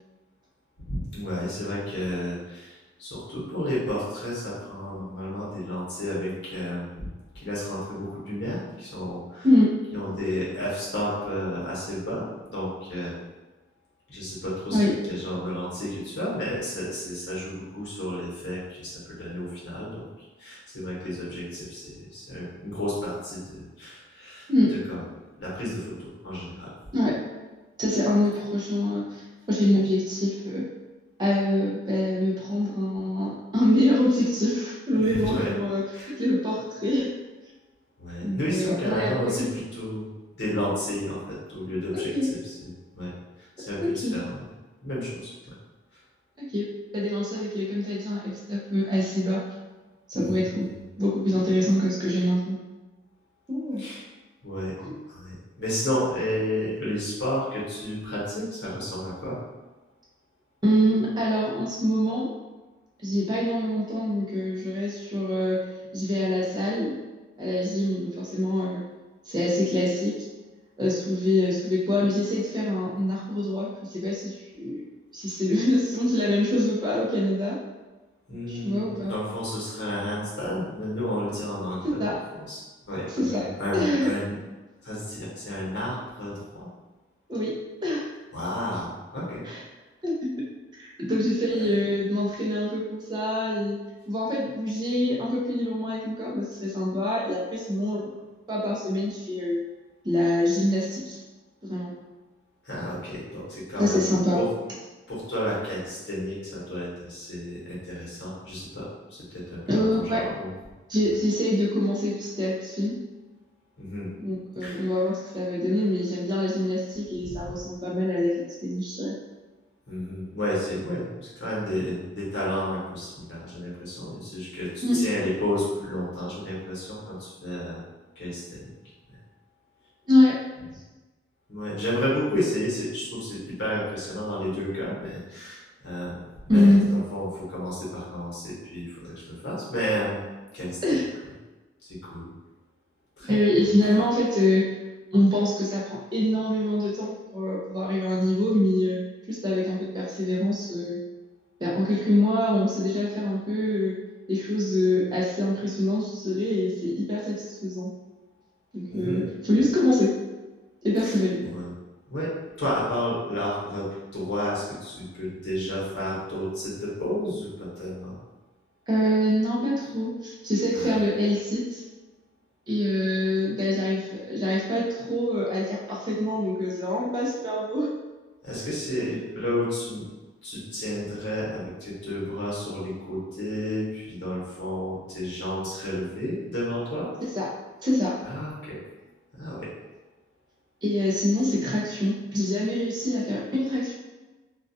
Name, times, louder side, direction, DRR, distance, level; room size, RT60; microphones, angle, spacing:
voice 1, 0.9-7.1 7.3-9.5 9.9-12.2 12.5-13.2 14.1-20.0 20.4-25.0 25.4-26.7 35.0-35.5 35.9-36.1 38.0-40.1 40.4-43.1 43.4-44.4 44.8-45.5 50.1-50.8 53.8-54.0 54.4-54.7 55.1-59.4 78.3-82.6 82.9-84.4 84.8-86.7 88.3-89.4 91.5-91.7 102.6-104.5 105.1-110.5 113.8-114.1 114.6-114.9 117.2-117.6 119.9-127.8 128.2-128.7 131.5-140.2 140.5-141.0 141.8-142.3 143.2-143.7 158.9-159.2 161.0-161.7 162.1-168.2 170.7-170.9 178.4-180.1 180.4-187.1 188.2-188.8 189.3-189.7, left 1 dB, 85° left, -6 dB, 0.9 m, -32 dB
voice 2, 9.4-9.8 14.7-15.0 24.5-24.7 26.9-27.2 27.8-29.2 29.5-30.6 31.2-37.1 38.2-39.5 41.9-42.3 43.8-44.2 46.5-49.4 50.1-50.7 51.0-52.6 53.5-53.9 54.8-55.0 60.6-62.3 63.0-65.7 65.9-66.9 67.4-68.8 69.3-70.2 70.8-74.8 75.1-77.6 78.5-79.1 82.0-82.2 83.1-84.1 87.3-88.1 89.4-89.6 90.0-90.3 90.7-93.8 94.1-98.0 98.5-99.6 100.0-101.2 101.7-101.9 103.8-104.4 109.7-110.3 110.9-113.0 114.2-119.2 124.8-125.0 130.1-130.4 136.5-136.9 140.8-141.0 143.2-144.6 145.1-149.0 149.3-151.0 151.6-154.0 154.3-157.9 158.7-160.2 160.8-161.4 168.9-171.8 172.7-177.9 179.1-179.2 187.4-187.5 187.8-188.2 190.8-193.9, left 1 dB, 25° right, -4 dB, 0.5 m, -25 dB
2.3 x 2.2 x 2.6 m, 1.2 s
head